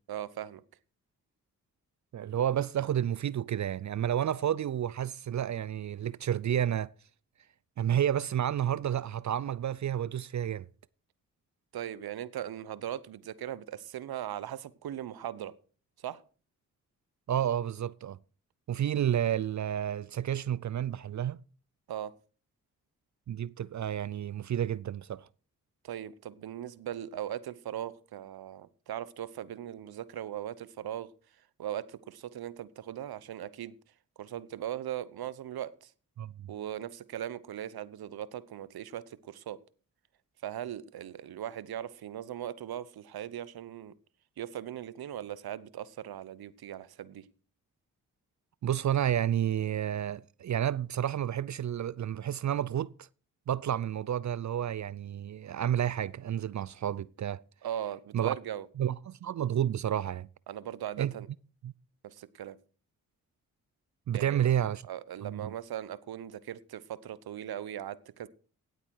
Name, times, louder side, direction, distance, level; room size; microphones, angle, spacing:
voice 1, 0.1-0.6 11.7-15.5 16.0-16.2 21.9-22.1 25.8-31.1 31.6-33.8 34.2-35.9 36.5-39.6 40.4-43.9 44.4-47.3 57.6-58.7 60.5-61.3 62.0-62.6 64.1-64.5 64.9-68.3, right 11 dB, 70° right, 1.0 m, -39 dB
voice 2, 2.1-6.9 7.8-10.7 17.3-18.2 18.7-21.4 23.3-25.3 36.2-36.5 48.6-53.1 53.5-57.4 58.1-58.3 58.8-60.3 61.0-61.1 61.6-61.7 64.1-64.8 65.2-65.5, right 10 dB, 45° right, 0.5 m, -30 dB
17.5 x 8.2 x 4.7 m
supercardioid pair, 40°, 39 cm